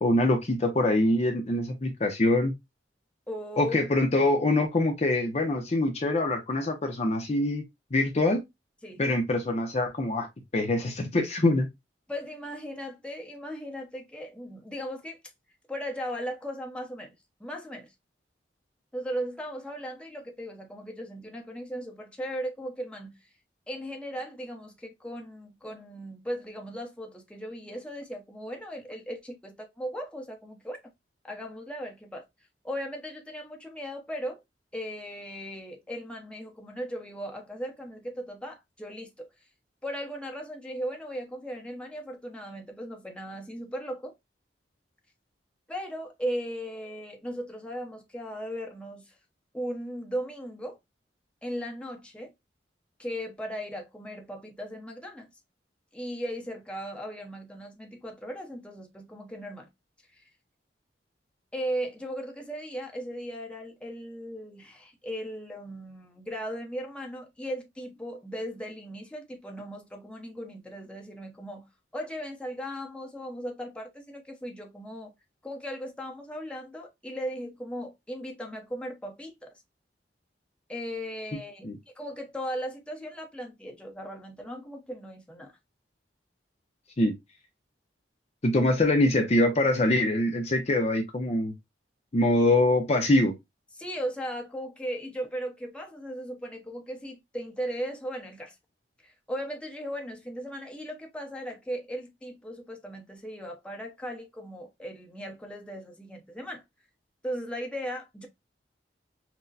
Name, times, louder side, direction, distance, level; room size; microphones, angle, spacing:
voice 1, 0.0-2.5 3.6-7.6 7.9-8.4 9.0-10.3 10.5-11.7 81.6-81.8 87.0-87.1 88.4-91.5 92.1-93.4, left 1 dB, 40° left, 0.6 m, -24 dB
voice 2, 3.3-3.8 8.8-9.0 12.1-15.2 15.7-17.1 17.4-17.9 18.9-23.2 23.7-30.8 31.2-32.3 32.6-34.4 34.7-39.3 39.8-44.1 45.7-49.1 49.5-50.8 51.4-52.3 53.0-55.3 55.9-59.7 60.1-60.2 61.5-75.1 75.4-79.5 80.7-81.7 82.0-85.5 93.7-98.5 99.0-106.6 107.2-108.3, equal, 5° left, 0.9 m, -37 dB
6.0 x 2.1 x 2.6 m
head